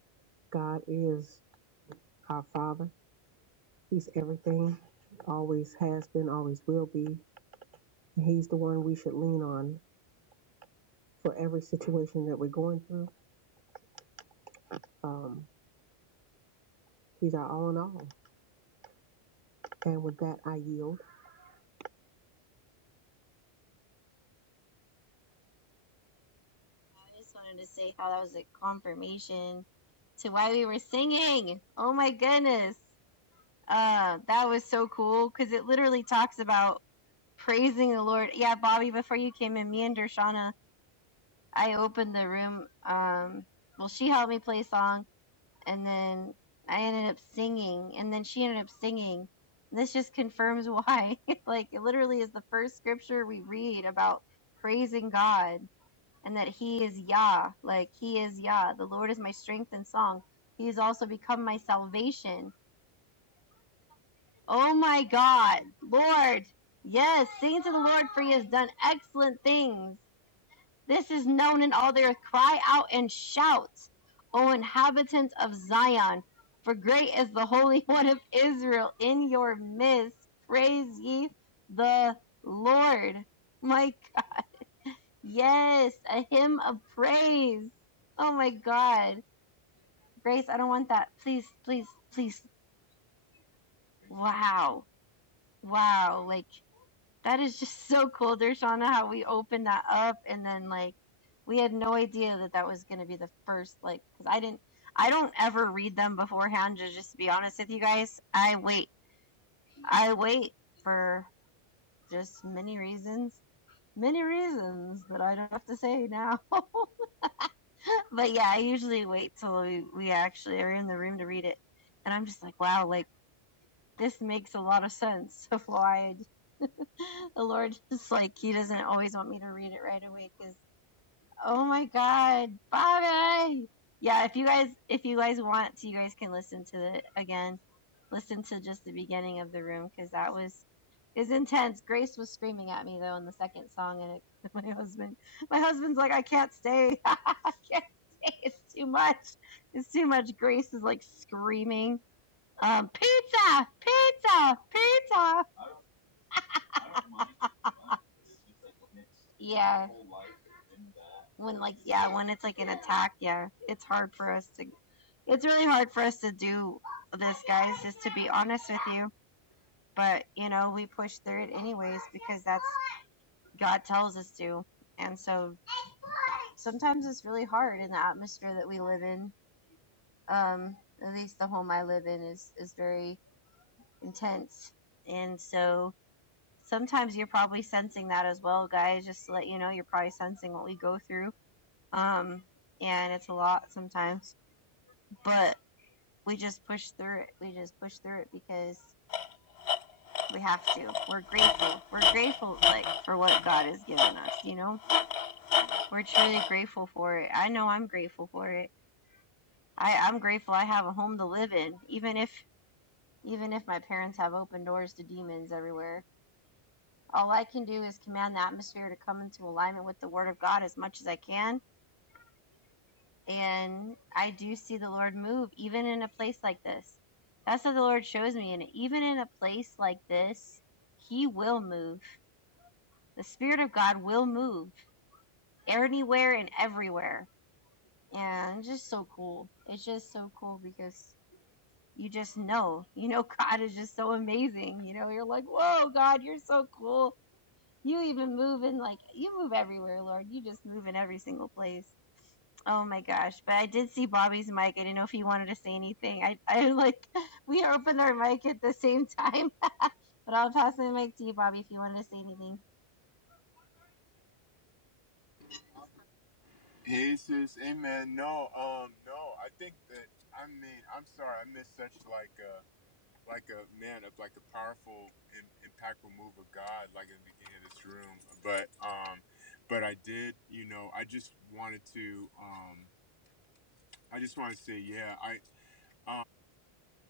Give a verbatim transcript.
God is our Father. He's everything, always has been, always will be. And He's the one we should lean on for every situation that we're going through. Um, he's our all in all. And with that, I yield. I just wanted to say how that was a confirmation to why we were singing. Oh my goodness. Uh, that was so cool because it literally talks about praising the Lord. Yeah, Bobby, before you came in, me and Dershana, I opened the room. Um, well, she helped me play a song, and then I ended up singing, and then she ended up singing. This just confirms why. Like, it literally is the first scripture we read about praising God, and that He is Yah. Like, He is Yah. The Lord is my strength and song. He has also become my salvation. Oh my God, Lord. Yes, sing to the Lord, for He has done excellent things. This is known in all the earth. Cry out and shout, O inhabitants of Zion, for great is the Holy One of Israel in your midst. Praise ye the Lord. My God. Yes, a hymn of praise. Oh my God. Grace, I don't want that. Please, please, please. Wow. Wow. Like, that is just so cool, Dershana, how we opened that up, and then, like, we had no idea that that was going to be the first, like, because I didn't, I don't ever read them beforehand, to just be honest with you guys. I wait. I wait for just many reasons. Many reasons that I don't have to say now. But yeah, I usually wait till we, we actually are in the room to read it. And I'm just like, wow, like, this makes a lot of sense of why I, the Lord just, like, He doesn't always want me to read it right away. Because, oh my God, Bobby! Yeah, if you guys, if you guys want to, you guys can listen to it again. Listen to just the beginning of the room, because that was, is intense. Grace was screaming at me though in the second song, and it, my husband, my husband's like, I can't stay. I can't stay. It's too much. It's too much. Grace is like screaming, um, pizza, pizza, pizza. I don't, I don't mind. Yeah. When like yeah, when it's like an attack, yeah, it's hard for us to. It's really hard for us to do this, guys. Just to be honest with you. But, you know, we push through it anyways because that's God tells us to. And so sometimes it's really hard in the atmosphere that we live in. Um, at least the home I live in is, is very intense. And so sometimes you're probably sensing that as well, guys. Just to let you know, you're probably sensing what we go through. Um, and it's a lot sometimes. But we just push through it. We just push through it because we have to. We're grateful. We're grateful, like, for what God has given us, you know? We're truly grateful for it. I know I'm grateful for it. I, I'm grateful I have a home to live in, even if, even if my parents have open doors to demons everywhere. All I can do is command the atmosphere to come into alignment with the Word of God as much as I can. And I do see the Lord move, even in a place like this. That's what the Lord shows me. And even in a place like this, He will move. The Spirit of God will move anywhere and everywhere. And it's just so cool. It's just so cool because you just know. You know, God is just so amazing. You know, you're like, whoa, God, you're so cool. You even move in, like, you move everywhere, Lord. You just move in every single place. Oh my gosh. But I did see Bobby's mic. I didn't know if he wanted to say anything. I, I like, we opened our mic at the same time. But I'll pass the mic to you, Bobby, if you wanted to say anything. Hey, sis. Amen. No, um, no, I think that, I mean, I'm sorry. I missed such like a, like a, man, of like a powerful, and impactful move of God, like in the beginning of this room. But, um, But I did, you know, I just wanted to, um, I just want to say, yeah, I, um,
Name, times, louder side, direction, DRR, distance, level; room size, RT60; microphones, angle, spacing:
voice 1, 0.5-1.4 1.9-2.0 2.2-2.9 3.9-4.9 5.2-7.2 8.2-9.8 11.2-13.1 14.7-15.5 17.2-18.1 18.8-18.9 19.8-21.6, right 9 dB, 55° right, 0.8 m, -32 dB
voice 2, 27.1-29.6 30.2-32.7 33.7-36.8 37.4-40.5 41.5-43.4 43.8-45.0 45.7-46.3 46.7-49.3 49.7-54.2 54.6-55.7 56.2-60.2 60.6-62.5 64.5-66.4 66.8-70.0 70.9-73.7 74.3-76.2 76.6-80.1 80.5-81.3 81.7-82.2 82.4-83.2 83.6-84.4 84.8-85.0 85.2-87.7 88.2-89.2 90.2-92.4 94.1-94.8 95.6-96.4 97.2-100.9 101.5-104.6 104.9-108.9 109.8-110.5 110.8-111.3 112.1-113.3 114.0-117.5 117.8-121.5 122.0-123.0 124.0-126.2 126.6-126.7 127.0-130.5 131.4-133.7 134.0-137.6 138.1-140.5 141.1-144.2 144.5-147.9 148.2-151.0 151.3-152.0 152.6-155.8 156.3-158.0 158.9-159.0 159.4-160.3 160.8-164.7 165.3-169.1 170.0-173.0 173.6-174.6 175.0-179.3 180.3-183.2 184.0-184.7 185.1-185.9 186.7-191.3 191.9-192.4 192.8-194.3 195.2-195.6 196.3-198.8 200.3-204.8 205.9-208.7 209.8-212.4 213.2-216.0 217.1-221.6 223.3-226.8 227.5-230.4 231.1-232.2 233.2-234.7 235.7-237.3 238.1-240.9 242.0-247.1 247.8-251.8 252.7-259.9 260.3-262.6, left 4 dB, 20° left, 1.5 m, -29 dB
Tools, 199.1-199.3 199.7-199.8 200.2-200.4 200.7-203.7 204.0-204.5 204.9-206.5, left 9 dB, 85° left, 1.1 m, -27 dB
voice 3, 265.4-266.0 266.4-270.1 270.3-272.6 273.3-282.9 284.1-286.2, left 3 dB, 55° left, 3.0 m, -40 dB
open air
omnidirectional pair, 1.1 m